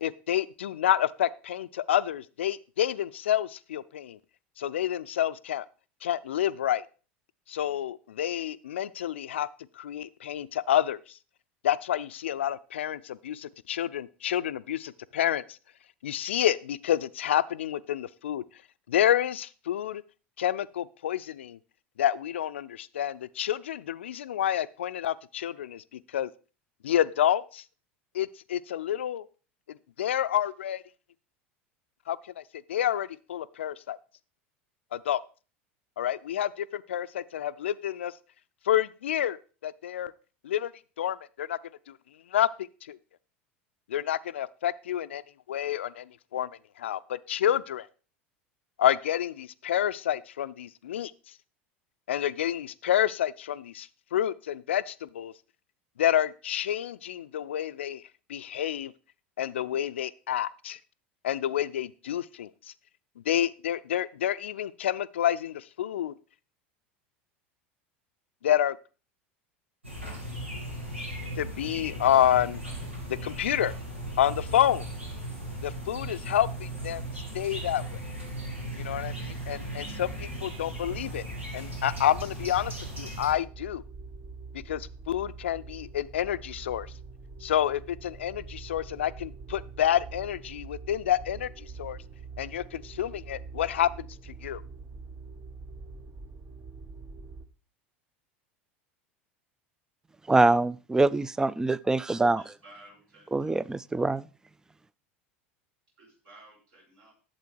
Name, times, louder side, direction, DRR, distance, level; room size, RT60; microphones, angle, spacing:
voice 1, 0.0-4.2 4.6-5.6 6.0-6.8 7.5-9.5 9.8-11.2 11.6-15.6 16.0-18.4 18.9-20.0 20.4-21.6 22.0-26.3 26.8-27.6 28.1-29.2 30.0-30.8 32.1-32.4 32.7-34.0 34.9-35.2 36.0-38.1 38.7-39.4 39.6-40.1 40.4-40.7 41.0-41.6 42.3-43.0 43.9-45.2 45.5-46.5 46.8-47.9 48.8-51.1 52.1-55.3 56.0-58.0 58.3-58.9 59.4-60.8 61.2-62.5 63.3-66.1 68.4-68.8 71.4-72.6 73.1-73.7 74.2-74.8 75.6-77.0 77.3-78.0 78.7-81.2 81.5-83.8 84.5-86.9 87.4-92.0 92.4-94.6, left 11 dB, 75° left, 14 dB, 0.5 m, -28 dB
sound 1, 69.8-83.3, right 1 dB, 90° right, 2.7 m, -37 dB
sound 2, 78.7-97.4, right 4 dB, 30° right, 1.2 m, -45 dB
voice 2, 100.3-102.4 103.3-104.2, right 2 dB, 10° right, 20 dB, 0.4 m, -24 dB
voice 3, 102.4-103.6 106.0-107.1, right 1 dB, 60° right, -2 dB, 5.8 m, -54 dB
11.5 x 7.5 x 4.6 m, 0.37 s
figure-of-eight pair, 80°, 6 cm